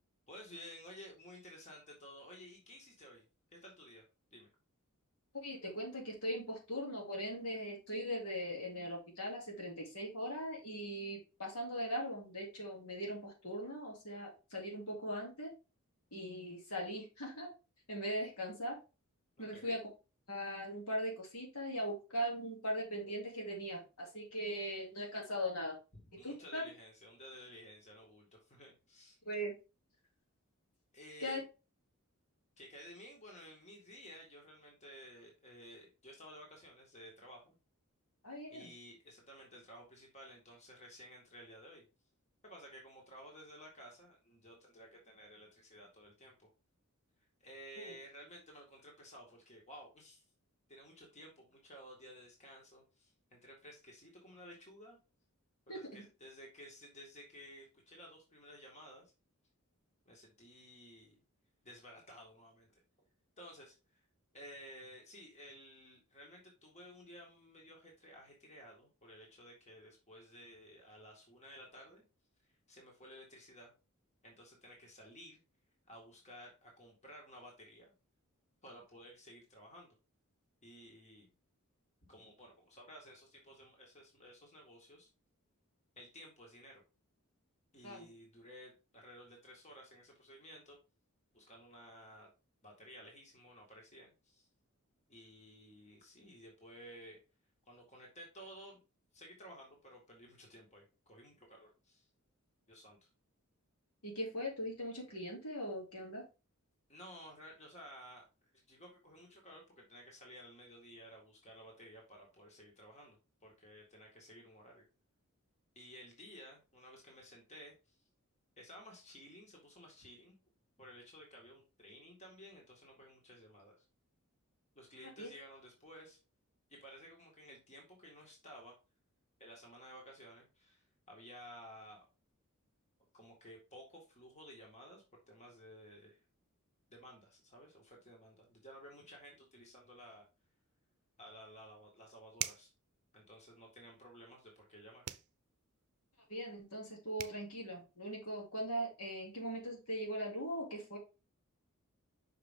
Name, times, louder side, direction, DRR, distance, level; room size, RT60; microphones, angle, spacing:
voice 1, 0.3-3.2 3.5-4.0 4.3-4.5 19.4-19.8 25.9-29.2 30.9-31.4 32.6-37.6 38.5-41.8 42.4-46.5 47.4-50.2 50.7-55.0 55.7-59.1 60.1-61.2 61.6-62.8 63.4-64.0 64.3-72.0 72.7-73.7 74.2-75.4 75.9-77.9 78.6-79.9 80.6-81.3 82.1-85.1 86.0-86.8 87.7-90.8 91.3-92.3 92.6-94.5 95.1-97.2 97.7-98.8 99.1-102.1 102.7-103.1 106.9-108.3 108.5-114.8 115.8-118.0 118.6-120.4 120.8-123.8 124.8-126.2 126.7-128.8 129.4-132.0 133.1-136.2 136.9-140.3 141.2-142.7 143.1-145.0, equal, 30° left, 0 dB, 1.9 m, -55 dB
voice 2, 5.4-15.5 16.1-17.5 17.9-18.8 19.4-19.8 20.3-25.8 26.2-26.6 29.2-29.5 31.2-31.4 38.2-38.7 47.8-47.9 55.7-55.8 87.8-88.1 104.0-106.2 125.2-125.3 146.3-151.0, equal, 85° left, -1 dB, 2.8 m, -40 dB
sound 1, 142.3-142.8 145.0-145.3 146.8-146.9 147.2-147.4, right 13 dB, 85° right, 0.5 m, -40 dB
5.9 x 5.0 x 3.7 m, 0.30 s
head